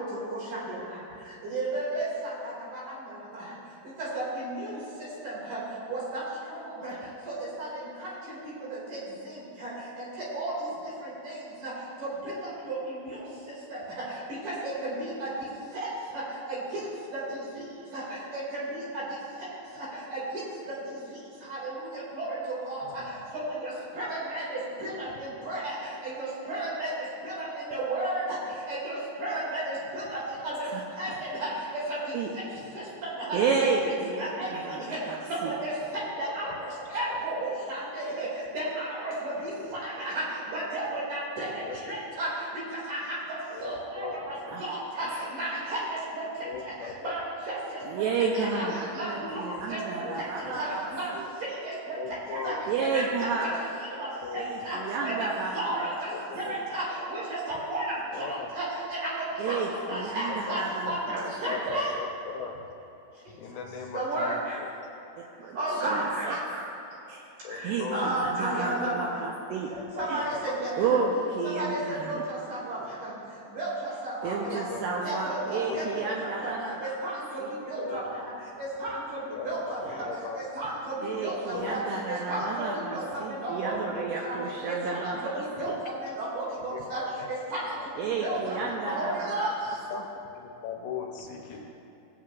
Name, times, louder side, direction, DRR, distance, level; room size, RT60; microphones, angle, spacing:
voice 1, 0.0-33.9 34.2-48.0 48.4-53.5 53.8-61.9 63.1-63.4 63.9-64.8 65.2-66.3 67.4-69.2 70.0-71.0 71.4-74.6 75.0-76.5 76.8-80.1 80.3-81.8 82.1-87.0 87.3-89.5, right 1 dB, 50° right, -7 dB, 3.3 m, -34 dB
voice 2, 22.8-23.2 36.2-36.5 39.6-39.7 41.6-41.8 43.5-44.3 46.4-47.1 50.0-50.6 51.9-52.6 54.2-54.6 56.4-56.6 58.1-58.5 59.9-60.9 61.2-62.1 62.3-62.6 63.3-64.7 67.4-68.1 69.7-70.6 71.0-71.1 74.3-74.8 75.7-76.1 77.8-78.0 79.3-80.4 81.3-81.8 86.7-87.3 87.8-88.5 89.9-90.0 90.4-91.7, left 6 dB, 80° left, 1 dB, 2.8 m, -39 dB
voice 3, 33.3-35.2 35.4-35.5 44.5-44.6 45.0-45.1 47.9-51.3 52.7-53.7 54.4-56.3 59.4-61.6 65.4-66.7 67.1-67.3 67.6-69.7 70.1-70.2 70.8-72.2 74.2-77.5 81.0-85.7 88.0-90.0, right 4 dB, 85° right, -1 dB, 2.4 m, -32 dB
19.5 x 7.6 x 2.4 m, 3.0 s
omnidirectional pair, 5.3 m